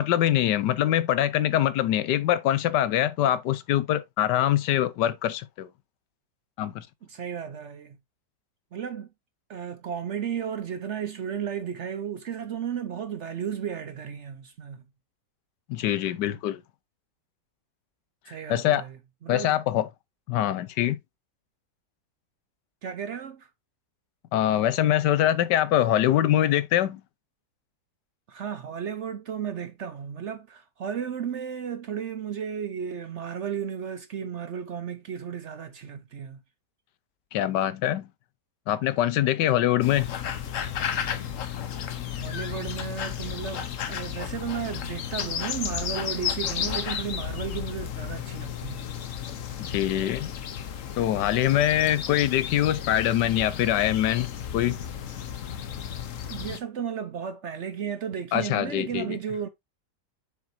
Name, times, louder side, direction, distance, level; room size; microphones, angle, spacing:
voice 1, 0.0-5.7 6.6-6.9 15.7-16.6 18.5-18.8 19.3-19.9 20.3-21.0 24.3-27.0 37.3-38.1 38.7-40.1 49.6-50.3 51.0-54.8 58.3-59.2, left 12 dB, 85° left, 1.3 m, -24 dB
voice 2, 7.1-8.0 8.7-9.1 9.5-14.8 18.3-19.0 19.2-19.6 22.8-23.5 28.3-36.4 42.1-48.9 56.3-59.5, right 8 dB, 60° right, 0.8 m, -34 dB
sound 1, 39.8-56.6, left 8 dB, 55° left, 1.1 m, -33 dB
7.2 x 6.1 x 2.7 m
omnidirectional pair, 1.8 m